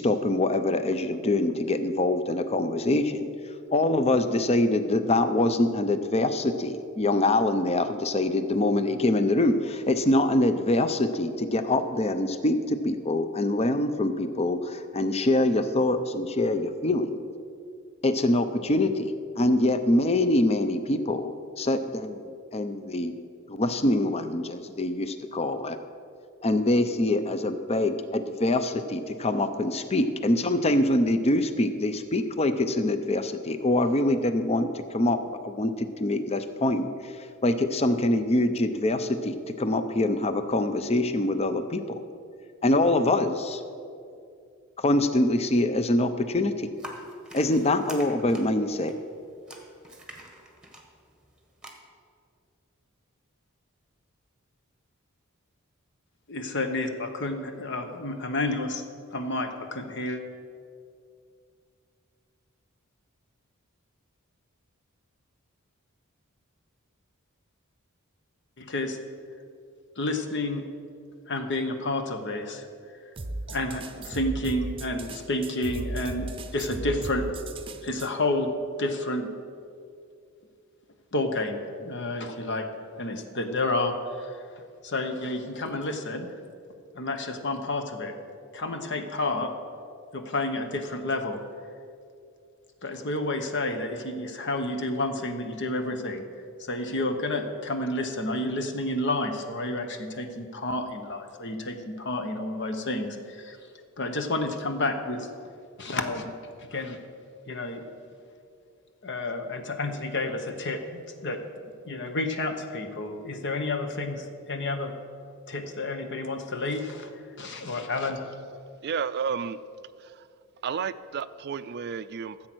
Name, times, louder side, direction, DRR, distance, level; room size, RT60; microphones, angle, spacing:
voice 1, 0.0-3.3 3.7-17.3 18.0-19.1 19.4-23.1 23.5-25.8 26.4-42.0 42.6-43.6 44.8-46.7 47.3-48.9, left 1 dB, 30° left, 10 dB, 0.6 m, -24 dB
sound 1, 46.8-51.7, right 1 dB, 5° right, 1.5 m, -46 dB
voice 2, 56.3-58.8 59.1-60.2 68.6-69.0 70.0-70.6 71.3-72.7 73.5-77.3 77.8-78.5 78.8-79.3 81.1-82.7 82.9-84.4 84.8-86.3 86.9-88.1 88.5-89.5 90.1-91.4 92.8-96.2 96.6-103.6 104.0-105.3 105.8-106.3 106.6-107.0 107.5-107.8 109.0-111.4 111.8-114.9 115.5-117.1 117.4-118.2, left 2 dB, 55° left, 7 dB, 1.1 m, -30 dB
Old school drums, 73.2-78.1, right 2 dB, 25° right, 0.7 m, -36 dB
voice 3, 118.8-119.6 120.0-120.3 120.6-122.5, right 6 dB, 50° right, 14 dB, 0.4 m, -32 dB
14.5 x 7.7 x 6.2 m, 2.4 s
head